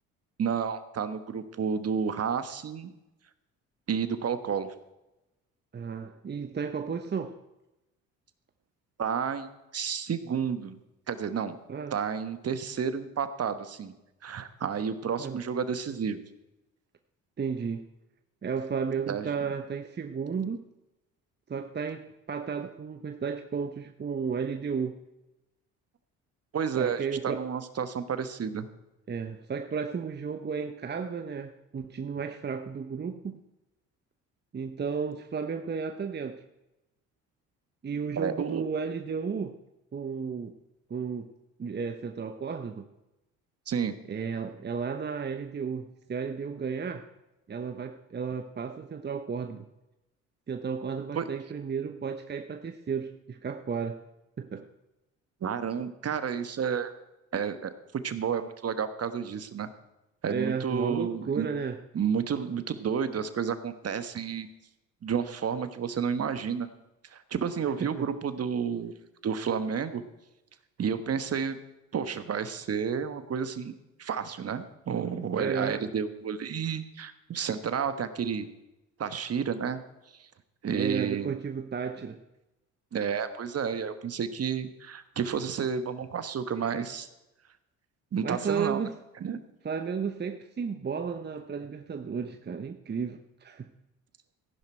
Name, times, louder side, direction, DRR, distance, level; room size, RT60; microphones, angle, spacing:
voice 1, 0.4-2.9 3.9-4.7 9.0-10.8 11.1-11.6 11.9-13.9 14.2-16.2 19.1-19.3 26.5-28.7 38.2-38.6 43.7-43.9 51.1-51.3 55.4-56.9 57.3-57.7 58.0-59.7 60.2-61.5 61.9-64.5 65.0-66.7 67.1-69.0 69.2-70.0 70.8-71.6 71.9-73.7 74.0-78.5 79.0-79.8 80.2-80.3 80.6-81.3 82.9-87.1 88.1-88.8 89.2-89.4, right 7 dB, 45° right, 11 dB, 1.4 m, -31 dB
voice 2, 5.7-7.4 11.7-11.9 15.2-15.4 17.4-17.9 18.4-20.6 21.5-25.0 26.8-27.5 29.1-33.4 34.5-36.4 37.8-39.6 39.9-40.6 40.9-41.3 41.6-42.9 44.1-47.0 47.5-49.6 50.5-54.0 54.4-54.7 60.3-61.8 67.8-68.1 75.4-75.8 80.7-82.2 88.2-88.9 89.6-93.7, right 6 dB, 30° right, 7 dB, 0.9 m, -33 dB
15.0 x 10.5 x 4.5 m, 0.96 s
supercardioid pair, 65°, 34 cm